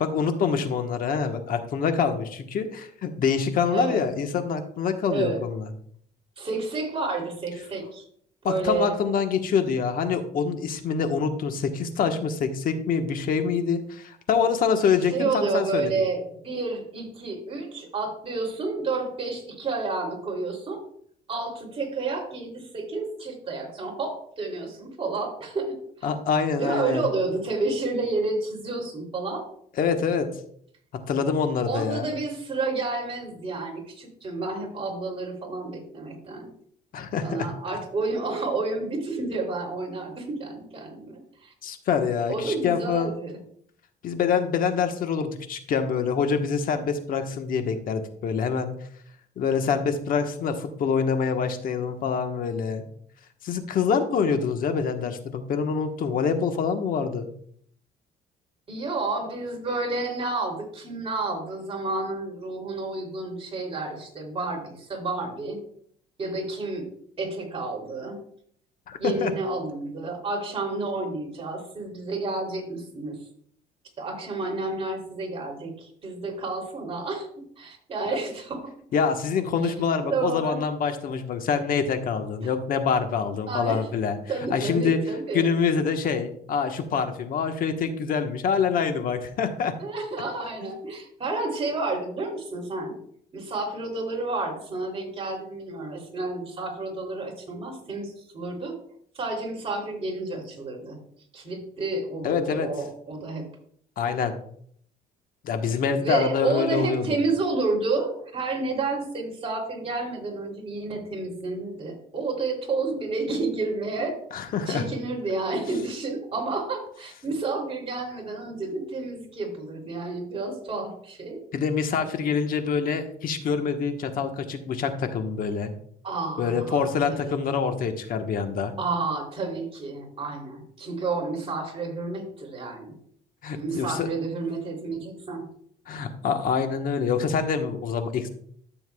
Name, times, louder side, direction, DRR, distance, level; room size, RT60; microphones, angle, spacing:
voice 1, 0.0-5.7 8.4-15.9 26.0-27.1 29.8-30.3 31.1-32.1 36.9-37.5 41.6-43.1 44.0-48.7 49.4-52.8 53.4-57.3 68.9-69.3 78.9-84.2 84.5-85.0 85.3-89.7 90.6-90.7 102.2-102.7 104.0-104.3 105.4-107.1 114.0-114.8 121.5-125.7 126.4-128.7 133.4-134.1 135.9-138.3, left 6 dB, 55° left, 6 dB, 1.2 m, -26 dB
voice 2, 3.7-4.1 5.0-5.4 6.4-8.0 8.4-9.0 15.1-20.8 21.3-26.1 26.6-29.5 31.7-36.5 37.2-41.5 42.3-43.4 58.7-65.6 66.2-66.9 67.2-68.2 69.0-73.2 74.0-78.7 79.6-79.7 80.1-80.6 82.4-82.5 83.5-83.9 84.3-85.5 89.8-93.0 93.3-98.8 99.2-101.0 101.3-103.5 106.0-114.2 114.7-121.4 126.0-127.3 128.8-132.9 133.5-135.4, right 3 dB, 35° right, 0 dB, 3.0 m, -30 dB
13.0 x 7.0 x 2.3 m, 0.63 s
cardioid pair, 110°, 17 cm